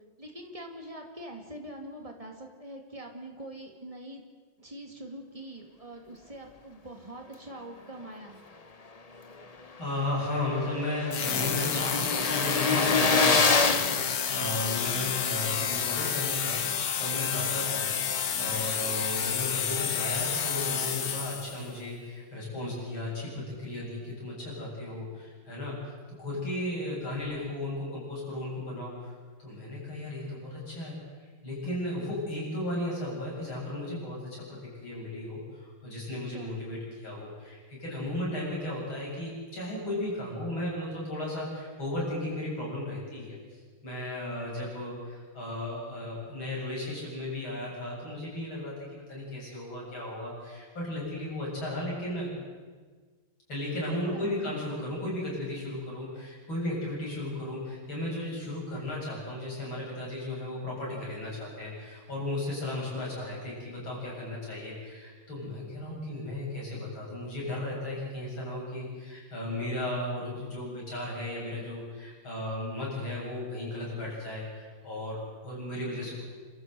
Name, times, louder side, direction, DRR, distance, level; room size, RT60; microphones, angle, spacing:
voice 1, 0.2-4.2 4.6-8.4 36.1-36.6 54.1-54.5, right 1 dB, 15° right, 2 dB, 2.8 m, -44 dB
sound 1, 9.4-9.5 9.8-9.9 10.1-15.0, left 4 dB, 35° left, 0.6 m, -27 dB
voice 2, 9.8-17.9 18.2-25.8 26.2-29.1 29.4-31.0 31.4-43.4 43.8-52.3 53.5-76.2, left 1 dB, 90° left, -5 dB, 8.8 m, -35 dB
sound 2, 11.1-21.7, left 7 dB, 55° left, 1.5 m, -30 dB
28.5 x 14.0 x 8.0 m, 1.5 s
omnidirectional pair, 2.2 m